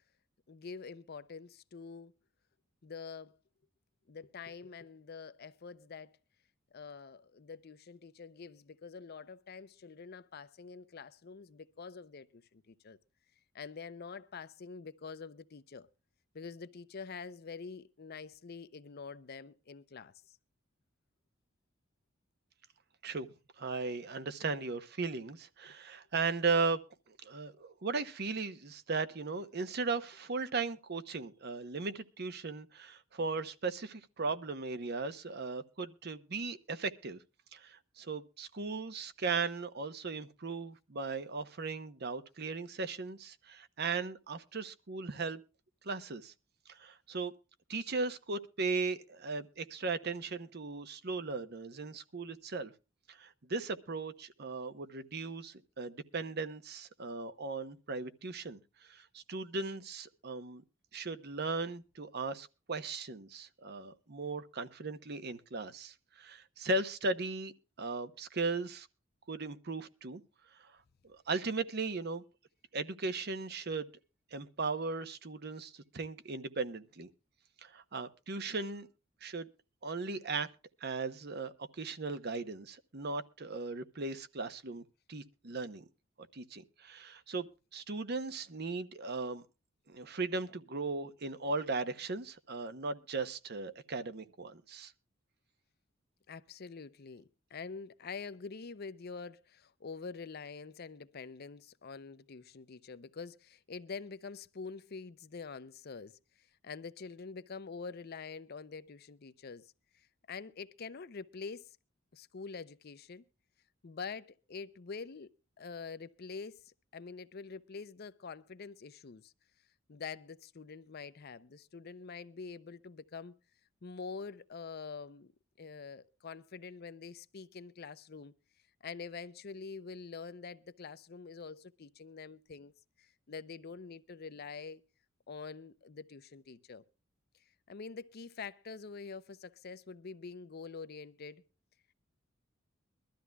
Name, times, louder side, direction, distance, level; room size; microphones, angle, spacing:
voice 1, 0.5-2.1 2.8-3.4 4.1-6.2 6.7-13.0 13.5-15.9 16.3-20.4 25.6-25.7 96.3-111.8 112.1-113.2 113.8-115.3 115.6-119.3 119.9-123.4 123.8-125.3 125.6-128.3 128.8-132.7 133.0-134.8 135.3-136.8 137.7-141.4, left 5 dB, 50° left, 0.6 m, -46 dB
voice 2, 23.6-26.8 27.2-37.2 37.5-45.4 45.8-46.3 46.7-47.3 47.7-52.7 53.1-60.6 60.9-67.5 67.8-68.9 69.3-70.2 70.6-70.7 71.1-72.2 72.7-73.9 74.3-77.1 77.6-78.9 79.2-79.5 79.8-80.5 80.8-85.8 86.3-87.5 87.7-89.4 89.9-94.9, right 3 dB, 55° right, 0.9 m, -37 dB
22.5 x 13.0 x 2.3 m
head